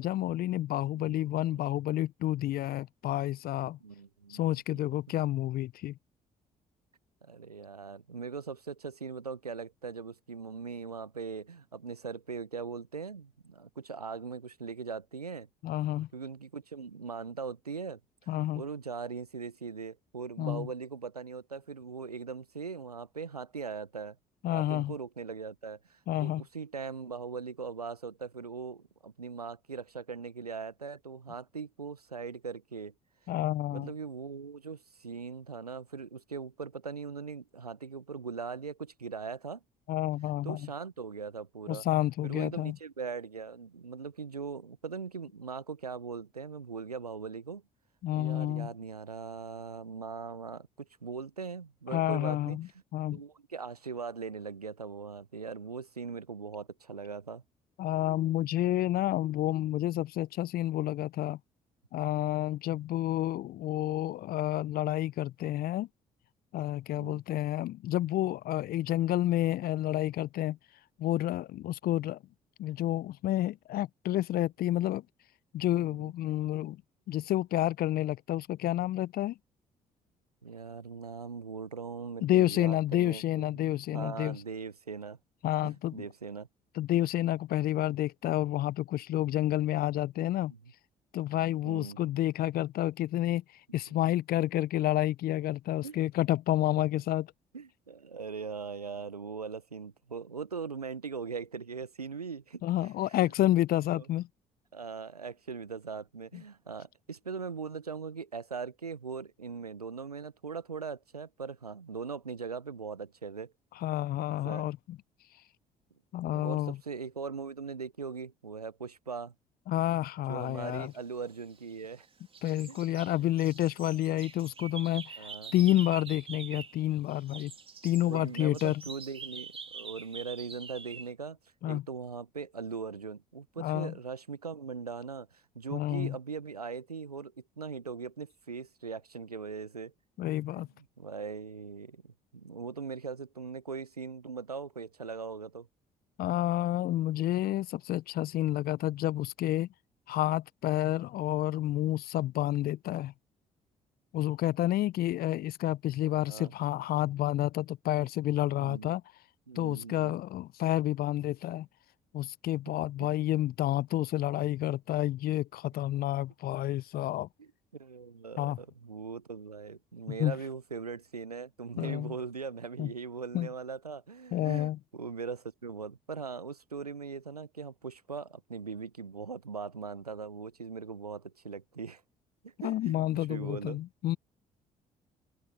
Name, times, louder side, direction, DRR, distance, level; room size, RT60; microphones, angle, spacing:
voice 1, 0.0-3.8 4.3-6.0 15.6-16.1 18.3-18.6 20.4-20.7 24.4-24.9 26.1-26.4 33.3-33.9 39.9-40.7 41.7-42.8 48.0-48.7 51.9-53.2 57.8-61.4 61.9-65.9 66.5-70.6 71.0-72.2 72.6-75.0 75.5-76.8 77.1-79.4 82.2-84.4 85.4-86.0 86.7-90.5 91.1-93.4 93.7-97.3 102.6-104.3 106.3-106.4 113.8-115.0 116.1-116.8 119.7-120.9 122.4-127.5 127.8-128.8 131.6-131.8 133.6-133.9 135.7-136.2 140.2-140.7 146.2-149.7 150.1-153.1 154.1-159.0 159.6-161.7 162.1-167.3 168.4-168.6 170.1-170.4 171.8-172.1 172.8-172.9 173.3-173.5 174.3-174.8 182.6-184.2, left 14 dB, 55° left, 0.7 m, -30 dB
voice 2, 3.8-4.5 7.2-15.5 16.1-24.2 24.5-32.9 33.4-39.6 40.2-41.8 42.2-47.6 48.1-52.6 53.1-57.4 66.9-67.2 75.8-76.1 80.4-85.2 85.6-86.5 91.6-92.0 93.7-93.8 95.8-96.0 97.5-103.3 103.9-104.0 104.7-113.5 114.4-114.7 116.2-119.3 120.3-122.1 122.7-122.8 123.2-123.4 125.2-125.5 128.0-131.4 131.7-139.9 140.6-140.7 141.0-145.7 156.0-156.5 158.5-158.9 159.5-160.2 163.0-163.1 167.4-182.0 182.4-183.0 183.3-183.8, right 5 dB, 90° right, 1.0 m, -40 dB
sound 1, 121.2-122.0 122.3-126.8 127.1-131.1, right 5 dB, 30° right, 3.0 m, -45 dB
open air
figure-of-eight pair, 45°, 19 cm